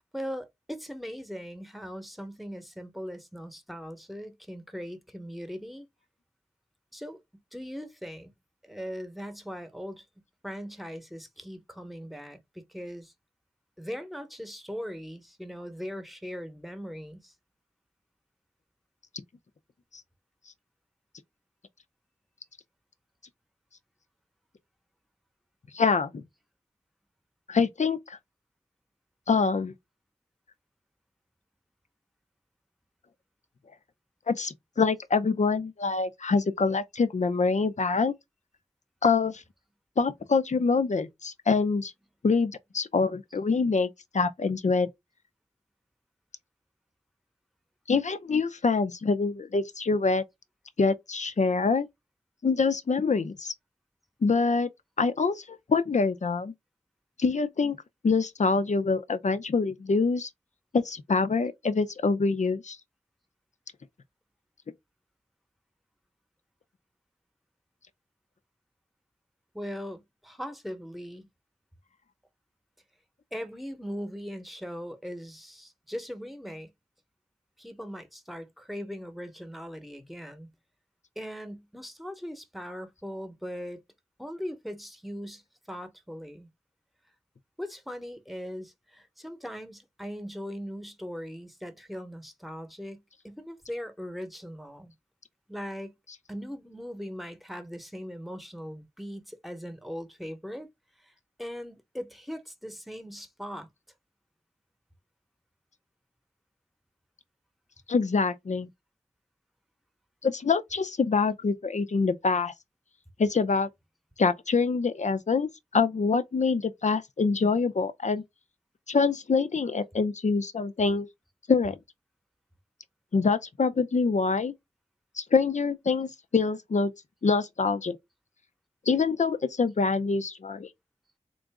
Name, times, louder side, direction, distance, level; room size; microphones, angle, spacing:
voice 1, 0.1-5.9 6.9-7.2 7.5-8.3 8.6-10.1 10.4-13.1 13.8-17.3 69.5-71.3 73.3-76.7 77.6-80.5 81.2-83.8 84.2-85.4 85.7-86.5 87.6-94.9 95.5-95.9 96.3-100.7 101.0-103.7, equal, ahead, 0.9 m, -39 dB
voice 2, 25.7-26.2 27.5-28.2 29.3-29.7 34.3-38.1 39.0-39.4 40.0-41.9 42.2-44.9 47.9-50.2 50.8-51.9 52.4-53.5 54.2-54.7 55.0-56.5 57.2-57.8 58.0-60.3 60.7-62.8 107.9-108.7 110.2-112.5 113.2-113.7 114.2-118.2 118.9-121.1 121.5-121.8 123.1-124.5 125.2-126.9 127.2-128.0 128.9-130.7, left 4 dB, 75° left, 0.5 m, -25 dB
3.8 x 2.5 x 3.4 m
wide cardioid pair, 60°, 12 cm